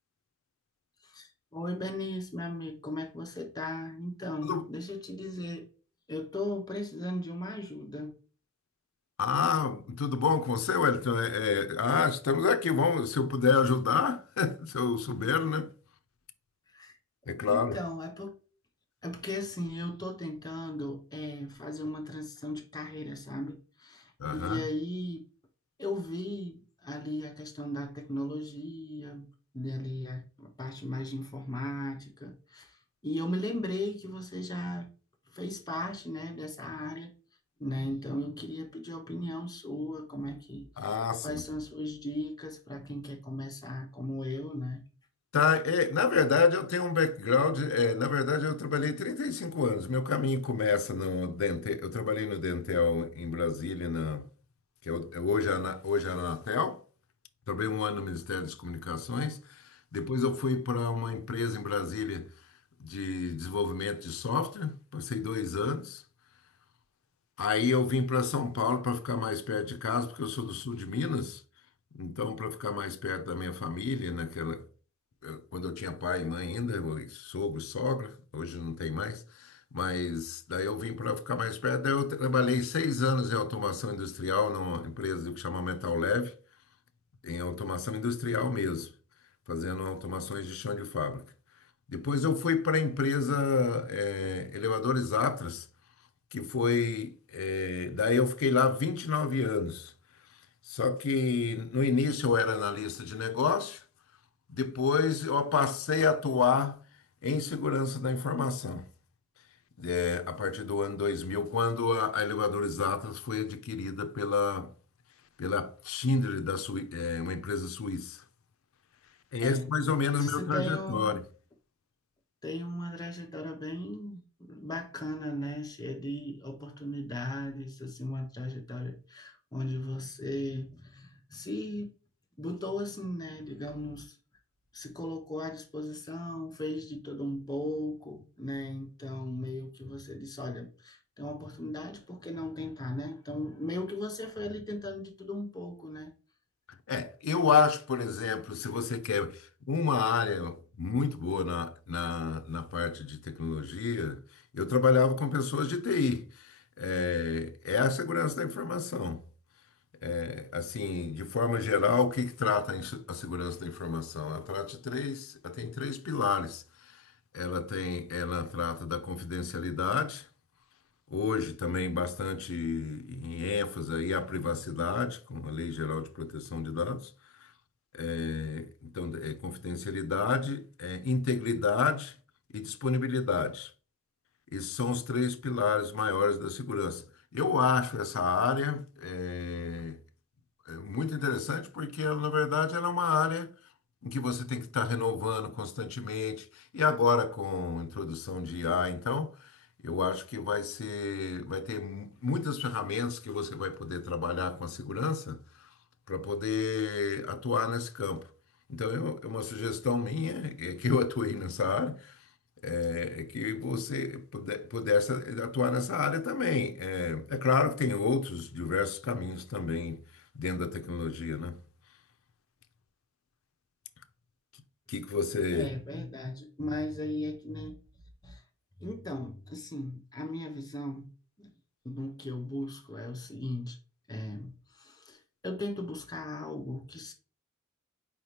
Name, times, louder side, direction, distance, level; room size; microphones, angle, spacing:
voice 1, 1.0-5.7 6.1-8.1 16.7-17.0 17.5-18.4 19.0-25.2 25.8-29.3 29.5-32.8 33.0-34.9 35.3-37.1 37.6-40.9 41.2-44.8 119.4-119.7 120.1-121.2 122.4-131.9 132.4-134.1 134.7-146.1 225.5-227.8 228.2-228.4 228.8-231.1 231.4-231.5 231.8-233.8 234.1-237.1, left 1 dB, 20° left, 0.7 m, -37 dB
voice 2, 9.2-15.7 17.3-17.8 24.2-24.6 40.8-41.4 45.3-54.3 54.8-56.8 57.5-59.6 59.9-62.3 62.8-66.0 67.4-71.4 71.9-74.7 75.2-86.4 87.2-88.9 89.5-91.3 91.9-95.6 96.3-99.9 100.7-103.8 104.5-106.8 107.2-108.9 109.8-114.7 115.4-118.2 119.3-121.2 146.9-154.2 154.5-159.2 160.0-166.6 166.9-167.0 167.3-170.2 171.1-177.1 177.9-182.2 182.5-183.7 184.5-187.1 187.3-190.0 190.7-193.5 194.0-199.5 199.8-205.4 206.1-208.3 208.7-212.1 212.6-220.0 220.3-221.6 224.9-225.7, left 5 dB, 80° left, 0.5 m, -30 dB
4.9 x 2.8 x 3.2 m
head